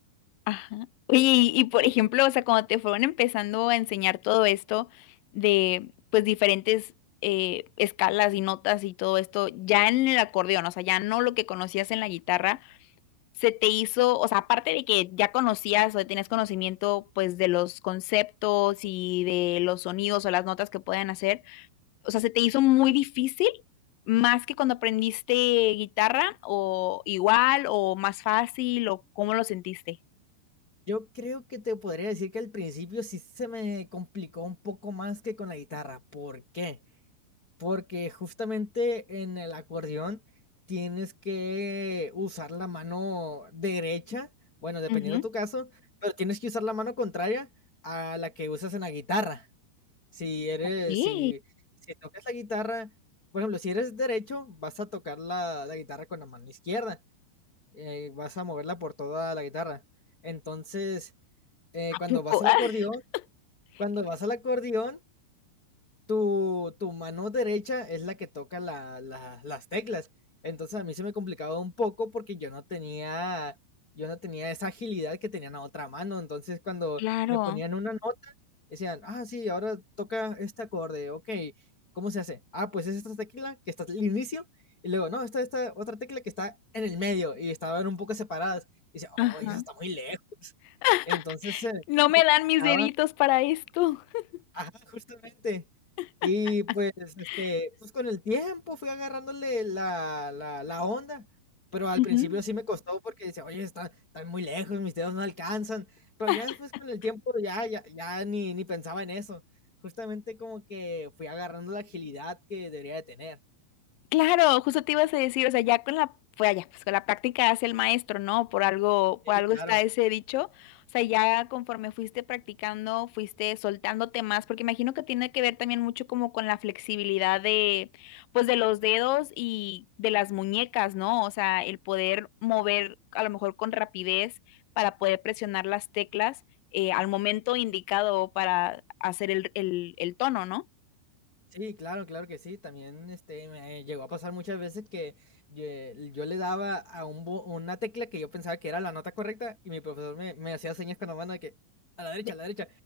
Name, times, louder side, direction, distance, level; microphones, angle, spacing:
voice 1, 0.5-4.9 5.3-6.9 7.2-12.6 13.4-21.7 22.1-23.6 24.1-30.0 44.9-45.2 50.9-51.3 62.1-62.7 77.0-77.6 89.2-89.6 90.8-94.2 96.0-96.1 97.3-97.5 102.0-102.3 106.3-106.4 114.1-116.1 116.4-134.3 134.8-136.4 136.7-140.6, left 20 dB, 90° left, 1.9 m, -26 dB
voice 2, 30.9-36.8 37.6-40.2 40.7-44.3 44.6-45.7 46.0-47.5 47.8-49.5 50.1-51.4 52.0-52.9 53.3-57.0 57.7-59.8 60.2-61.1 61.7-63.0 63.8-65.0 66.1-70.1 70.4-73.5 74.0-78.3 78.7-81.5 81.9-84.4 84.8-88.6 88.9-90.5 91.1-91.8 92.6-92.9 94.5-95.6 96.2-101.2 101.7-105.8 106.2-109.4 109.8-113.4 119.5-119.8 141.5-145.1 145.5-151.5 152.0-152.7, left 3 dB, 50° left, 1.1 m, -33 dB
omnidirectional pair, 5.1 m